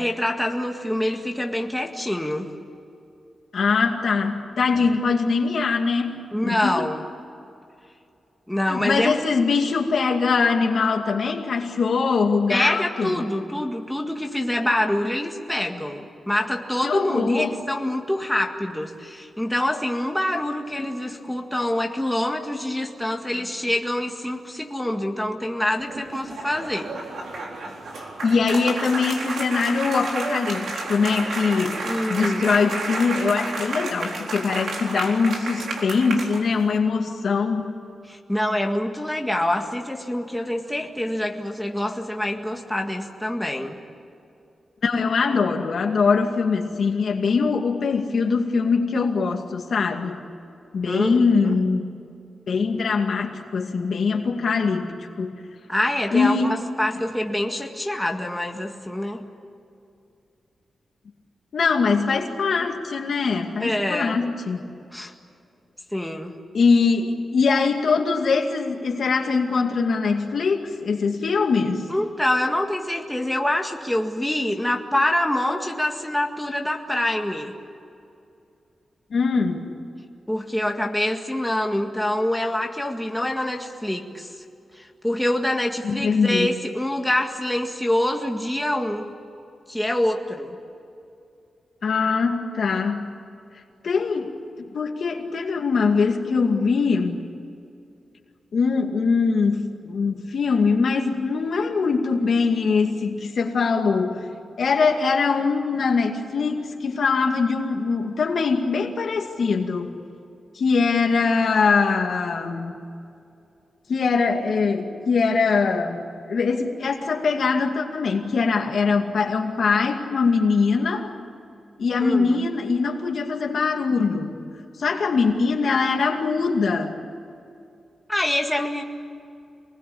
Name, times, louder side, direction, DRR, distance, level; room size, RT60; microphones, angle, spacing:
voice 1, 0.0-2.5 6.3-7.0 8.5-9.1 12.5-26.9 31.8-32.5 38.1-43.8 50.9-51.5 55.7-59.2 63.6-64.2 64.9-65.1 65.9-66.4 71.9-77.5 80.3-84.3 84.7-89.1 89.7-90.5 122.0-122.4 128.1-128.8, left 1 dB, 5° left, 1 dB, 1.9 m, -25 dB
voice 2, 3.5-6.9 8.7-13.3 16.8-17.5 28.2-31.8 32.1-37.7 44.8-50.2 50.7-51.9 52.5-55.4 56.1-56.5 61.5-64.7 66.5-71.9 79.1-79.7 85.8-86.5 91.8-93.1 93.8-94.3 94.6-97.3 98.5-104.3 104.6-110.0 110.5-112.8 113.9-121.1 121.8-124.4 124.8-126.9, left 4 dB, 60° left, 2 dB, 2.3 m, -22 dB
sound 1, 25.8-36.8, right 2 dB, 70° right, 4.0 m, -31 dB
27.0 x 20.5 x 8.7 m, 2.6 s
wide cardioid pair, 165°, 0 cm